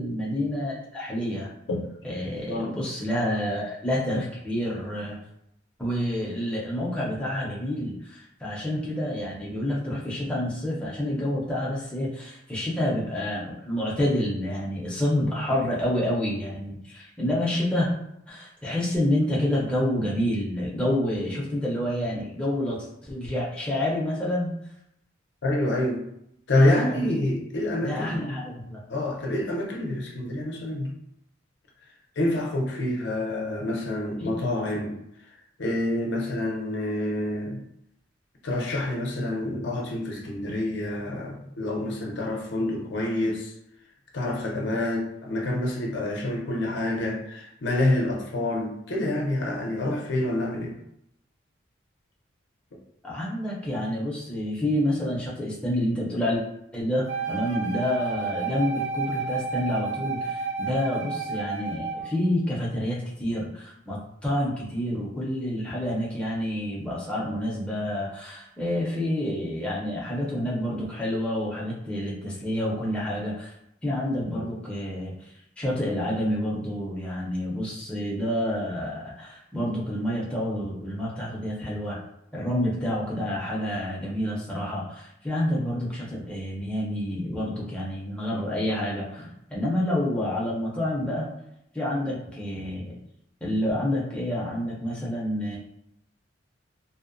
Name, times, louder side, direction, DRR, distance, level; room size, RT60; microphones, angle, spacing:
voice 1, 0.0-1.5 2.0-5.2 5.8-17.9 18.3-24.6 26.5-27.1 27.8-28.8 34.2-34.3 53.0-56.4 56.7-73.5 73.8-75.1 75.6-82.0 82.3-91.3 91.7-93.0 93.4-95.6, left 1 dB, 5° left, -6 dB, 0.5 m, -28 dB
voice 2, 25.4-26.0 26.5-28.4 28.9-30.9 32.2-35.0 35.6-37.6 38.4-43.5 44.1-50.8 53.8-53.9, left 1 dB, 60° left, 0 dB, 0.5 m, -27 dB
Wind instrument woodwind instrument, 57.1-62.1, right 5 dB, 60° right, 0.4 m, -31 dB
2.7 x 2.0 x 2.5 m, 0.78 s
head